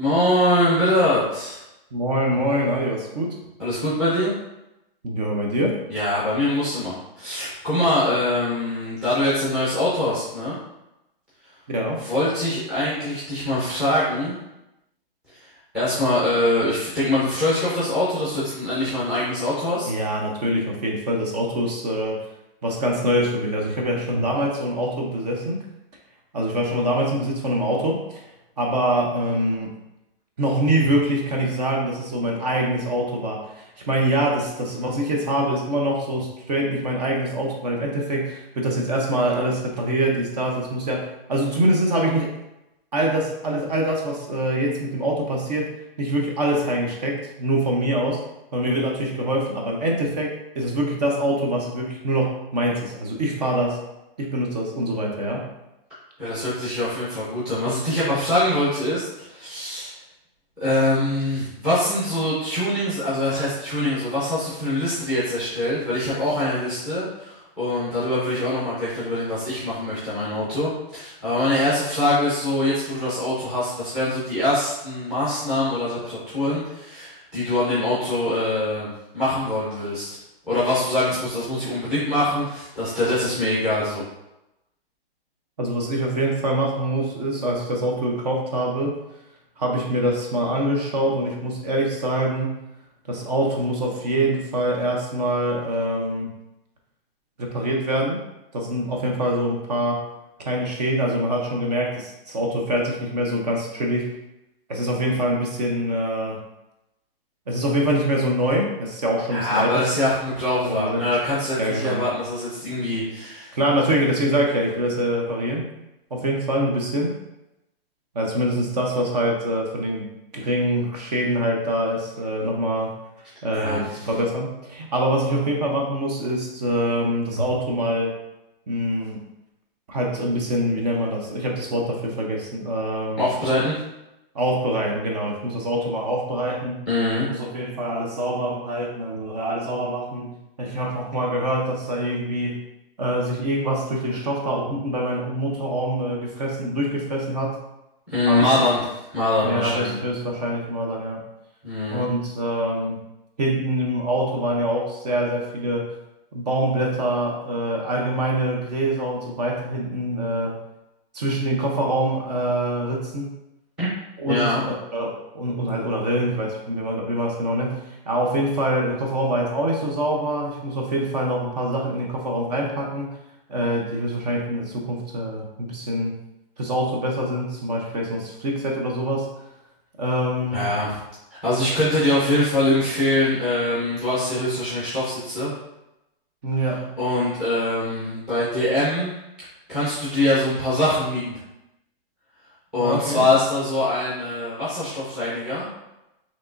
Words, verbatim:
Moin, Bittert. Moin, moin, Adi, alles gut? Alles gut bei dir? Ja, bei dir? Ja, bei mir musst du mal. Guck mal, ähm, da du jetzt ein neues Auto hast, ne, Ja. wollte ich eigentlich dich mal fragen. Erstmal, äh, ich denke mal, du freust dich auf das Auto, dass du jetzt endlich mal ein eigenes Auto hast. Ja, natürlich, auf jeden Fall. Das Auto ist äh, was ganz Neues für mich. Also ich habe ja schon damals so ein Auto besessen. Also ich war schon mal damals im Besitz von einem Auto, aber ähm, noch nie wirklich kann ich sagen, dass es so mein eigenes Auto war. Ich meine, ja, das, das, was ich jetzt habe, ist immer noch so straight nicht mein eigenes Auto, weil im Endeffekt wird das jetzt erstmal alles repariert, dies, das, das muss ja, also zumindest habe ich nicht all das, alles, all das, was äh, jetzt mit dem Auto passiert, nicht wirklich alles reingesteckt, nur von mir aus, weil mir wird natürlich geholfen, aber im Endeffekt ist es wirklich das Auto, was wirklich nur noch meins ist. Also ich fahre das, ich benutze das und so weiter, ja. Ja, das hört sich ja auf jeden Fall gut an. Was ich dich aber fragen wollte ist, ähm, was sind so Tunings, also was heißt Tuning, so was hast du für eine Liste dir jetzt erstellt? Weil ich habe auch eine Liste und darüber würde ich auch nochmal gleich darüber reden, was ich machen möchte an meinem Auto. Aber meine erste Frage ist so, jetzt wo du das Auto hast, was wären so die ersten Maßnahmen oder Reparaturen, die du an dem Auto äh, machen wollen willst? Oder was du sagst, das muss ich unbedingt machen, das, der Rest ist mir egal so. Also was ich auf jeden Fall machen muss, ist, als ich das Auto gekauft habe, habe ich mir das mal angeschaut und ich muss ehrlich sagen, das Auto muss auf jeden Fall erstmal ähm, repariert werden. Das sind auf jeden Fall so ein paar kleine Schäden. Also man hat schon gemerkt, das, das Auto fährt sich nicht mehr so ganz chillig. Es ist auf jeden Fall ein bisschen, äh, es ist auf jeden Fall nicht mehr so neu. Es ist ja auch schon ein bisschen Ja, aber alt. das ist ja auch ein Gebrauchtwagen, ne? Da kannst du ja Ja, nicht genau. erwarten, dass das jetzt irgendwie. Klar, natürlich, deswegen sage ich ja, ich will das ja reparieren. Auf jeden Fall ein bisschen. Also zumindest ist das, was halt äh, von den geringen Schäden halt da ist, äh, nochmal äh, Ja. zu verbessern. Aber was ich auf jeden Fall machen muss, ist ähm, das Auto mal mh, halt so ein bisschen, wie nennt man das? Ich habe das Wort dafür vergessen. Ähm, Aufbreiten? Aufbereiten, genau. Ich muss das Auto mal aufbereiten. Ich Mhm. muss auf jeden Fall alles sauber halten, also alles sauber machen. Ich habe auch mal gehört, dass da irgendwie äh, sich irgendwas durch den Stoff da unten bei meinem Motorraum äh, gefressen, durchgefressen hat. Mhm. Also, Madern. Madern ja, das wahrscheinlich. ist wahrscheinlich mal dann, ja. Mhm. Und ähm, hinten im Auto waren ja auch sehr, sehr viele Baumblätter, äh, allgemeine Gräser und so weiter hinten äh, zwischen den Kofferraumritzen äh, Ritzen. und, Ja. äh, und, und halt, oder Rillen, ich weiß nicht, wie man, wie man es genau nennt. Ja, auf jeden Fall, der Kofferraum war jetzt auch nicht so sauber. Ich muss auf jeden Fall noch ein paar Sachen in den Kofferraum reinpacken, äh, die höchstwahrscheinlich in der Zukunft äh, ein bisschen fürs Auto besser sind, zum Beispiel so ein Flickset oder sowas. Ähm, Ja. Also ich könnte dir auf jeden Fall empfehlen, ähm, du hast ja höchstwahrscheinlich Stoffsitze. ja, Und ähm, bei D M kannst du dir ja so ein paar Sachen mieten. Und okay. zwar ist da so ein äh, Wasserstoffreiniger.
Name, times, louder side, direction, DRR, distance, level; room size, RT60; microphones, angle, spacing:
voice 1, 0.0-1.6 3.6-4.3 5.9-10.6 12.0-14.4 15.3-19.9 56.2-60.0 60.6-80.2 80.5-84.0 109.3-113.5 123.5-124.1 133.2-133.8 136.9-137.3 148.1-148.8 149.1-150.0 151.6-152.1 163.8-163.9 164.3-164.6 180.5-180.9 181.4-185.5 187.0-189.1 189.7-191.4 192.7-195.7, left 1 dB, 5° right, -11 dB, 0.6 m, -23 dB
voice 2, 1.9-3.4 5.0-5.8 11.7-12.0 19.8-22.2 22.6-25.6 26.3-28.3 28.6-29.8 30.4-42.3 42.9-45.7 46.0-48.2 48.5-53.8 54.2-55.5 85.6-89.0 89.6-92.5 93.1-96.3 97.4-98.2 98.5-100.0 100.4-104.1 104.7-106.4 107.5-109.9 110.6-111.1 111.6-112.0 113.5-115.7 116.1-117.2 118.1-122.9 123.4-128.2 128.7-129.2 129.9-133.3 134.3-136.8 137.2-142.6 143.0-147.6 148.3-148.5 149.4-151.2 151.9-153.0 153.4-155.9 156.3-160.6 161.1-163.3 164.2-173.2 173.5-176.2 176.6-179.3 180.0-180.7 186.4-186.9 192.8-193.2, right 1 dB, 45° right, 0 dB, 0.7 m, -24 dB
4.6 x 3.0 x 2.5 m, 0.91 s
hypercardioid pair, 175°, 30 cm